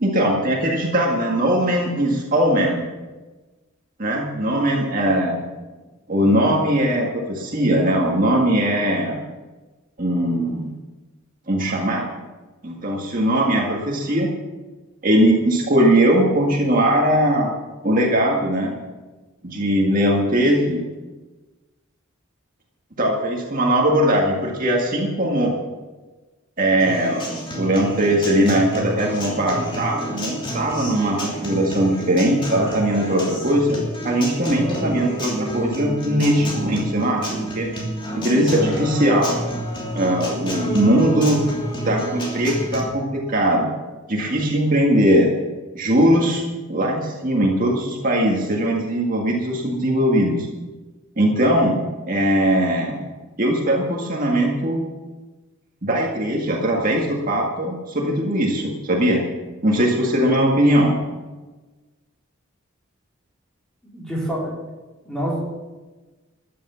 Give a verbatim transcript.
Então, tem aquele ditado, né? No man is all man. Né? No man é... O nome é profecia, né? O nome é um, um chamado. Então, se o nome é a profecia, ele escolheu continuar a, o legado, né? De Leão treze, talvez com uma nova abordagem, porque assim como é, o Leão treze ali na Encada Terra estava numa configuração diferente, estava caminhando para outra coisa, a gente também está caminhando para outra coisa neste momento, eu acho, porque a inteligência artificial, uh, o mundo da emprego está complicado, difícil de empreender, juros lá em cima, em todos os países, sejam eles desenvolvidos ou subdesenvolvidos. Então, é, eu espero um posicionamento da igreja, através do Papa, sobre tudo isso, sabia? Não sei se você tem a mesma opinião. De fato, nós,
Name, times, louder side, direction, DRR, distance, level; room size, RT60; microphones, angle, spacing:
voice 1, 0.0-2.8 4.0-5.4 6.1-9.2 10.0-10.7 11.5-12.1 12.6-14.3 15.0-17.5 17.8-18.7 19.4-20.8 23.0-25.5 26.6-33.8 34.0-37.7 38.1-39.3 40.0-41.4 41.8-43.7 44.1-45.3 45.8-46.4 46.7-50.5 51.2-51.8 52.1-53.0 53.4-54.9 55.8-59.2 59.6-60.9, right 1 dB, 40° right, -1 dB, 1.9 m, -20 dB
Acoustic guitar, 26.8-42.8, equal, 25° left, 3.0 m, -29 dB
voice 2, 63.8-64.6 65.0-65.4, equal, 5° left, -4 dB, 3.8 m, -27 dB
14.0 x 10.5 x 7.1 m, 1.2 s
head